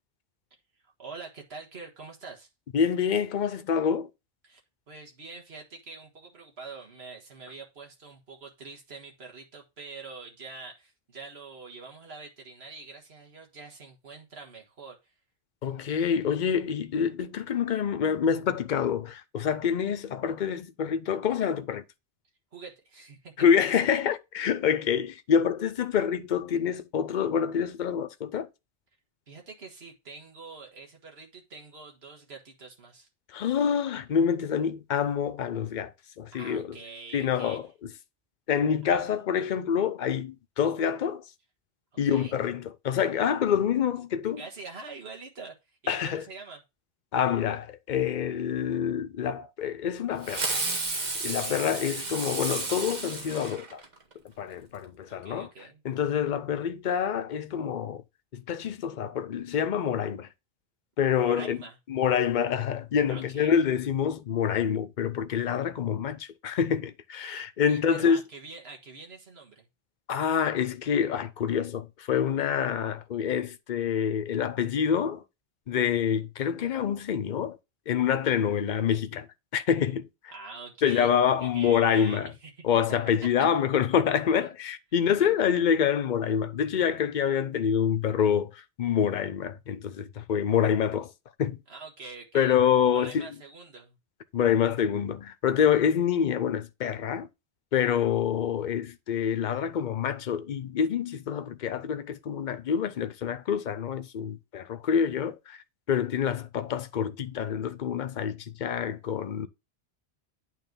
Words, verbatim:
Hola, ¿qué tal, Kerr? ¿Cómo estás? Bien, bien, ¿cómo has estado? Pues bien, fíjate que un poco preocupado. Me- se me había puesto un poco triste mi perrito, pero ya, ya lo llevamos a la veterinaria y gracias a Dios ya se encuentra mejor. Ok, oye, y eh, creo que nunca me, me has platicado. O sea, tienes, aparte de este perrito, ¿cómo se llama tu perrito? Juguete. Ok, y aparte de este perrito, tienes otro, bueno, ¿tienes otras mascotas? Fíjate que sí, tengo ese perrito y tengo dos gatitos más. ¡Ah! No inventes, a mí amo a los gatos. Así, Ah, ok, sí, ok, no. s- En mi casa, por ejemplo, hay dos gatos y ok. un perrito. O sea, ah, pues los mismos que tú. Casi, ajá, igualito. ¿Y cómo se llama? Ah, mira, el- la- es una perra. Y la perra es como, bueno, todos han sido adoptados, para, para empezar, Ok, ¿no? ok. Entonces la perrita es como, está chistosa, porque se llama Moraima, pero en- Moraima. Moraima, ajá, y en Ok. ocasiones le decimos Moraimo, pero porque ladra como macho. ¿Y pero a Entonces, qué viene, a qué viene ese nombre? ah, es que, ay, curioso, fue una, este, el apellido de, creo que era un señor en una telenovela mexicana. Ah, ok. Se llamaba Muy bien, muy bien. Moraima, o se apellidaba mejor Moraima, y no sé, ahí le dejaron Moraima. De hecho, ya creo que ya habían tenido un perro Moraima, entonces esta fue Moraima dos. Ah, ok, ok. Pero Moraima sí, segundo. Moraima segundo. Pero te digo, es niña, bueno, es perra, pero este, ladra como macho, y es bien chistosa porque haz de cuenta que es como una, yo imagino que es una cruza, ¿no? Es un perro criollo, pero tiene las patas cortitas, entonces como una salchicha con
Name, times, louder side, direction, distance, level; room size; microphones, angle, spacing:
voice 1, 1.0-2.5 4.4-4.6 4.9-15.0 22.5-23.5 29.3-33.1 36.3-37.6 38.9-39.0 42.1-42.4 44.4-45.6 45.8-46.6 51.3-51.6 55.1-55.8 61.2-61.8 63.1-63.6 67.7-69.7 80.3-81.1 81.4-82.8 83.4-83.5 84.9-85.0 91.7-92.6 92.9-94.0, right 4 dB, 75° right, 1.9 m, -45 dB
voice 2, 2.7-4.1 15.6-21.8 23.4-28.5 33.3-35.9 36.2-36.8 37.1-37.9 38.5-41.2 42.0-44.4 45.9-46.2 47.1-50.6 51.2-53.8 54.4-55.5 55.8-58.0 58.3-60.3 61.0-61.6 61.9-68.2 70.1-75.2 75.7-77.6 77.9-79.3 79.5-80.1 80.8-82.3 82.6-91.1 91.4-91.6 92.3-93.3 94.3-97.3 97.7-105.6 105.9-109.5, left 8 dB, 50° left, 0.7 m, -26 dB
Fireworks, 50.2-54.1, right 3 dB, 45° right, 1.4 m, -32 dB
8.9 x 3.4 x 5.2 m
omnidirectional pair, 1.1 m